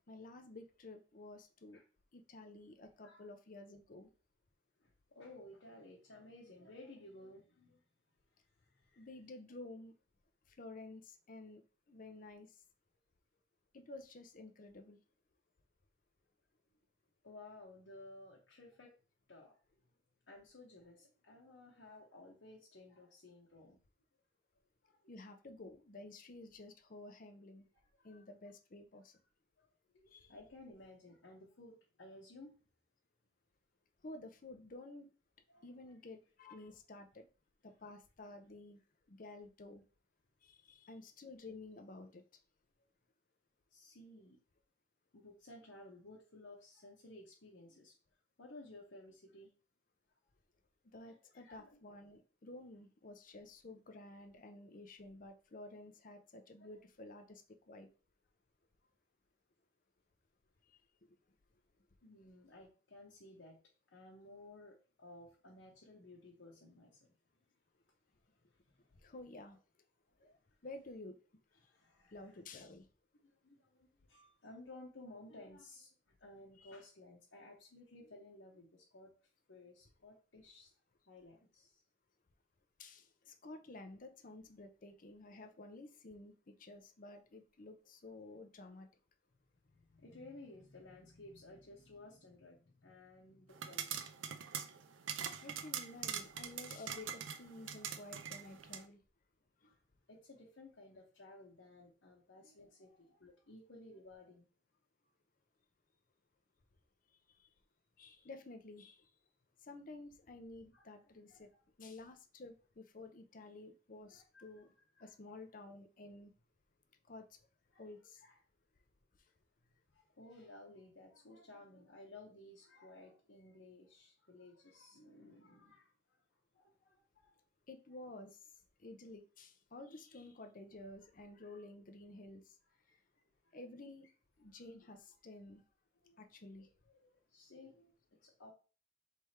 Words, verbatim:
My last big trip was to Italy a couple of years ago. Oh, Italy, it's amazing. Where did you go? We did Rome, Florence, and Venice. It was just incredible. Wow, the trifecta. I'm so jealous. I have always dreamed of seeing Rome. You have to go. The history is just overwhelming in the best way possible. I can imagine. And the food, I assume? Oh, the food. Don't even get me started. The pasta, the galto. I'm still dreaming about it. See, books and travel, both full of sensory experiences. What was your favorite city? That's a tough one. Rome was just so grand and ancient, but Florence had such a beautiful artistic vibe. Hmm, I can see that. I'm more of a natural beauty person myself. Oh, yeah. Where do you love to travel? I'm drawn to mountains and coastlines. I absolutely fell in love with the Scot- Scottish Highlands. Scotland, that sounds breathtaking. I have only seen pictures, but it looks so dramatic. It really is. The landscapes are just vast and rugged, and the food. I can imagine. I love a bit of peace and quiet when I travel. It's a different kind of travel than a bustling city, but equally rewarding. Definitely. Sometimes I need that reset. My last trip before Italy was to a small town in Cotswolds. Oh, lovely! That's so charming. I love these quiet English villages. It was idyllic. All the stone cottages and rolling green hills. Every Jane Austen, actually. See, it's up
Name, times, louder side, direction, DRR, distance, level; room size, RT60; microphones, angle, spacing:
voice 1, 0.1-1.8 2.1-4.1 8.9-9.9 10.5-11.6 11.9-12.6 13.7-15.0 25.1-27.7 28.0-29.2 30.1-30.3 34.0-35.1 35.6-37.3 37.6-38.8 39.1-39.8 40.4-42.2 50.9-57.9 60.7-61.2 68.9-69.6 70.2-70.4 70.6-71.2 71.5-71.7 72.1-72.9 76.6-76.8 82.8-88.9 95.4-99.0 99.6-99.7 107.1-107.5 108.0-109.1 109.6-111.5 111.8-114.7 115.0-116.3 117.1-117.3 117.8-118.2 127.7-128.5 128.8-132.6 133.5-134.1 134.4-135.6 136.2-136.7, left 2 dB, 45° left, 6 dB, 0.6 m, -52 dB
voice 2, 2.8-3.3 4.8-7.8 8.6-9.1 17.2-18.9 19.3-19.6 20.3-23.8 24.5-25.0 28.0-28.2 29.6-32.6 35.5-35.9 37.8-37.9 43.7-44.4 45.1-47.9 48.4-49.5 51.0-51.8 56.6-56.7 62.0-63.6 63.9-67.1 68.5-69.1 71.6-72.4 73.2-79.1 79.5-80.7 81.1-81.8 89.7-94.1 99.6-99.8 100.1-104.5 110.7-110.9 111.3-111.5 114.1-115.1 117.7-117.9 118.2-118.4 119.9-126.2 126.5-127.3 132.9-133.6 136.0-136.2 136.6-138.5, left 2 dB, 75° left, -3 dB, 1.0 m, -57 dB
sound 1, 93.5-98.8, right 8 dB, 80° right, 0.5 m, -43 dB
3.5 x 3.3 x 4.3 m, 0.35 s
head